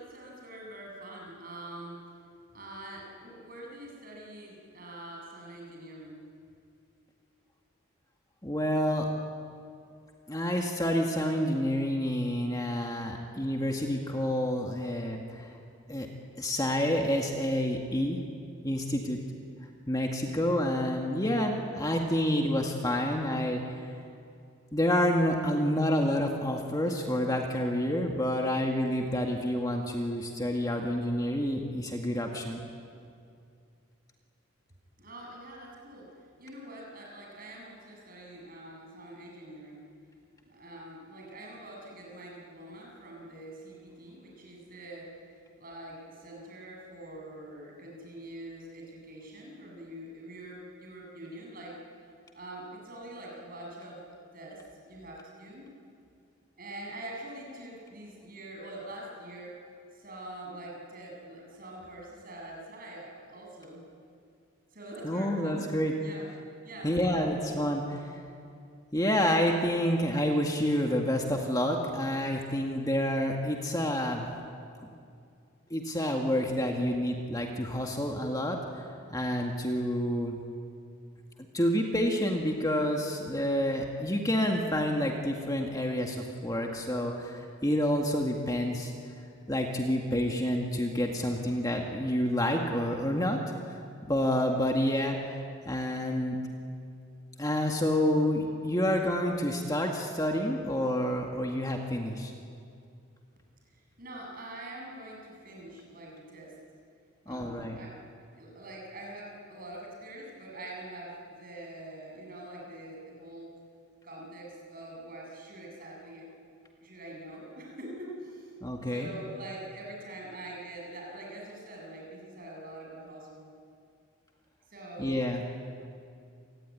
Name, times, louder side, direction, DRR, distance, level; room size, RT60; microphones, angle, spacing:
voice 1, 0.0-2.0 2.5-6.2 35.0-36.1 36.4-39.8 40.5-51.8 52.3-54.0 54.3-55.7 56.6-59.5 59.9-63.8 64.7-67.0 104.0-106.5 107.3-107.9 108.3-113.5 114.0-116.3 116.8-118.5 118.8-123.5 124.7-125.2, right 1 dB, 45° right, -1 dB, 7.7 m, -44 dB
voice 2, 8.4-9.1 10.3-15.5 15.9-16.1 16.4-18.2 18.6-19.2 19.9-23.9 24.7-32.6 65.0-65.9 66.8-68.2 68.9-74.3 75.7-80.4 81.5-88.9 89.5-93.4 94.1-95.4 95.7-96.4 97.4-102.3 107.3-107.8 118.6-119.1 125.0-125.4, equal, 20° left, 1 dB, 2.0 m, -28 dB
28.5 x 19.5 x 9.8 m, 2.4 s
head